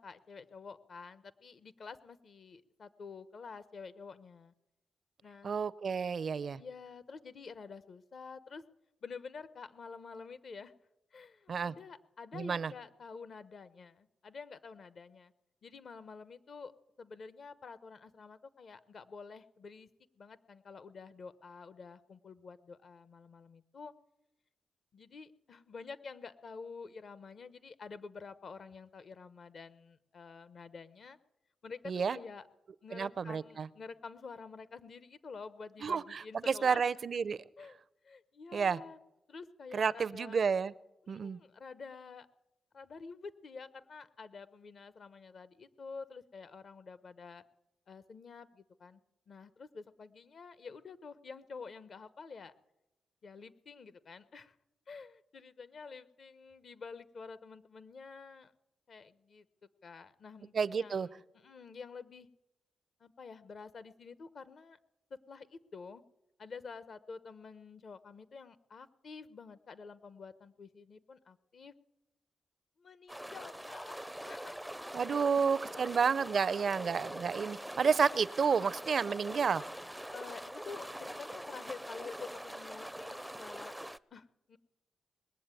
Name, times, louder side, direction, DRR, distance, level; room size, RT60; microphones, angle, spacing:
voice 1, 0.0-4.5 5.2-5.6 6.5-8.6 9.0-10.7 11.1-15.3 15.6-16.7 17.0-19.9 20.2-23.9 24.9-31.2 31.6-32.5 32.8-36.8 37.6-37.8 38.0-39.0 39.3-40.4 41.0-42.3 42.7-47.4 47.9-49.0 49.3-52.5 53.2-54.6 54.9-58.5 58.9-59.4 59.8-62.3 63.0-64.8 65.1-66.0 66.4-71.7 72.8-74.0 74.3-74.7 75.1-75.9 80.1-83.7 84.1-84.6, left 5 dB, 60° left, 15 dB, 0.9 m, -49 dB
voice 2, 5.4-6.6 11.5-11.7 12.3-12.7 31.9-32.2 32.9-33.7 35.8-37.4 38.5-38.8 39.7-40.7 41.1-41.4 60.5-61.1 74.9-79.6, right 6 dB, 60° right, 19 dB, 0.5 m, -31 dB
sound 1, 73.1-84.0, equal, 5° right, 0.4 m, -44 dB
20.0 x 7.5 x 9.0 m, 0.94 s
cardioid pair, 65°, 0 cm